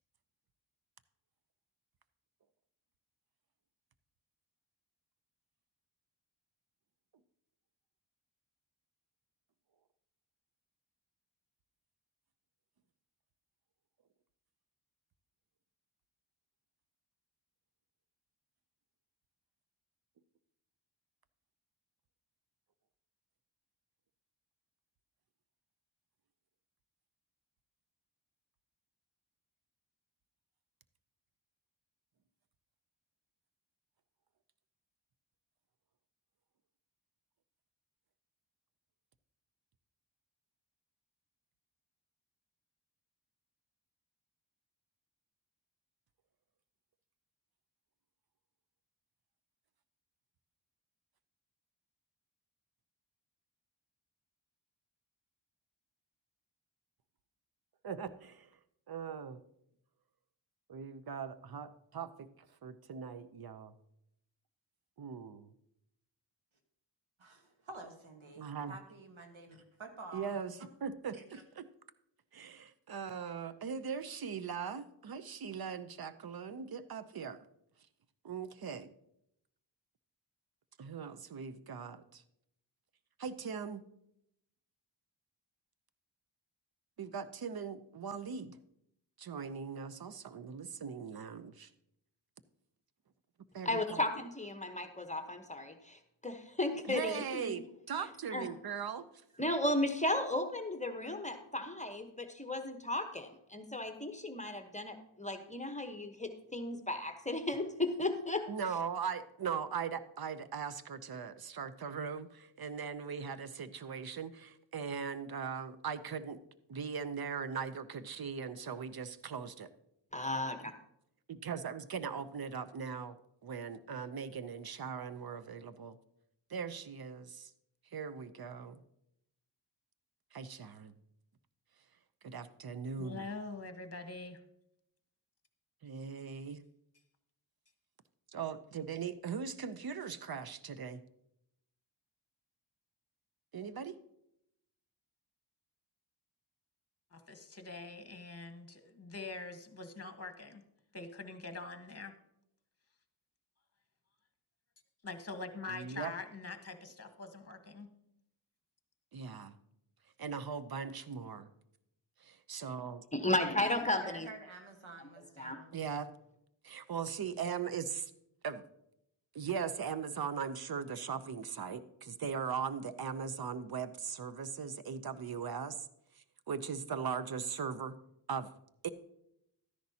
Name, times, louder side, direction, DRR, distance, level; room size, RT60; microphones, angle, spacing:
voice 1, 57.8-58.5 58.9-59.4 60.7-62.3 62.6-63.7 65.0-65.5 68.3-68.7 70.1-71.7 72.3-77.4 78.2-78.9 80.8-82.2 83.2-83.8 87.0-88.6 89.2-91.7 93.5-94.0 96.9-99.1 108.5-116.4 116.7-119.7 121.3-123.2 123.4-126.0 126.5-127.5 127.9-128.8 130.3-130.9 132.2-133.2 135.8-136.6 138.3-141.0 143.5-144.0 155.7-156.1 159.1-159.6 160.2-161.5 162.2-163.0 165.7-166.1 166.6-168.1 168.4-168.6 169.3-175.8 176.5-178.0 178.3-178.5 178.8-178.9, right 6 dB, 50° right, 13 dB, 0.7 m, -40 dB
voice 2, 67.2-70.7 71.1-71.4 164.0-165.8, right 2 dB, 80° right, 4 dB, 1.5 m, -50 dB
voice 3, 93.6-97.6 98.0-98.5 99.4-108.4 120.1-120.7 163.1-164.3 165.4-165.6, left 1 dB, 15° left, 6 dB, 1.0 m, -35 dB
voice 4, 133.0-134.4 147.1-150.6 150.9-152.1 155.0-157.9, left 3 dB, 30° left, 7 dB, 1.3 m, -44 dB
13.0 x 10.5 x 2.8 m, 0.78 s
cardioid pair, 55°, 47 cm